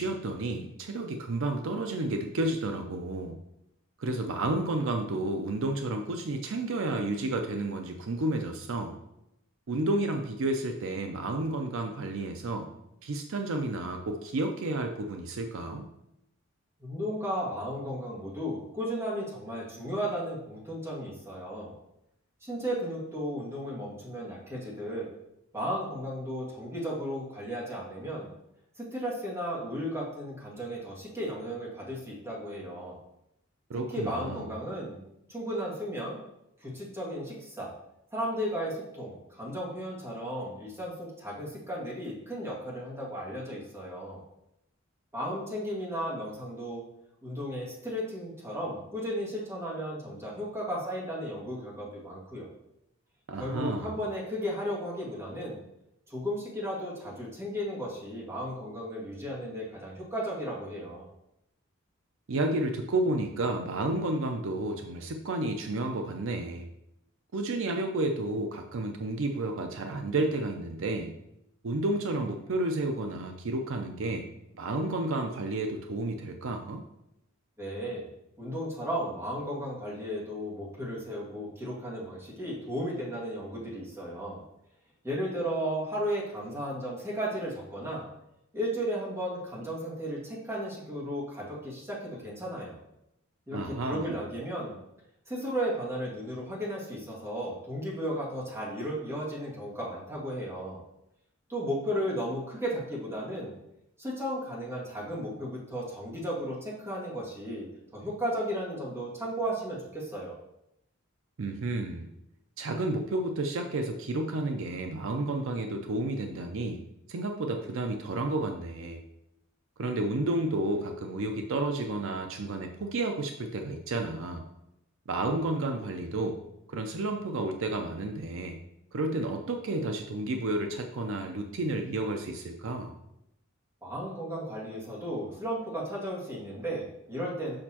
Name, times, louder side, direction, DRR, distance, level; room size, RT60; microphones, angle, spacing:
voice 1, 0.0-3.4 4.0-9.0 9.7-12.7 13.0-15.9 33.7-34.4 53.3-54.0 62.3-66.7 67.3-71.2 71.6-74.3 74.6-76.8 93.5-94.1 111.4-112.1 112.6-116.8 117.1-119.0 119.8-124.5 125.1-126.4 126.7-128.6 128.9-132.9, right 2 dB, 70° right, 4 dB, 0.5 m, -31 dB
voice 2, 16.8-21.7 22.4-25.1 25.5-28.3 28.9-33.0 33.9-35.0 35.3-36.2 36.6-37.7 38.1-44.2 45.1-46.8 47.2-52.5 53.4-55.6 56.1-61.0 77.6-78.1 78.4-84.4 85.0-88.1 88.5-92.8 93.5-94.8 95.3-100.8 101.5-103.6 104.0-107.7 107.9-110.3 133.8-137.6, equal, 15° right, -5 dB, 1.9 m, -34 dB
6.5 x 5.9 x 2.9 m, 0.83 s
head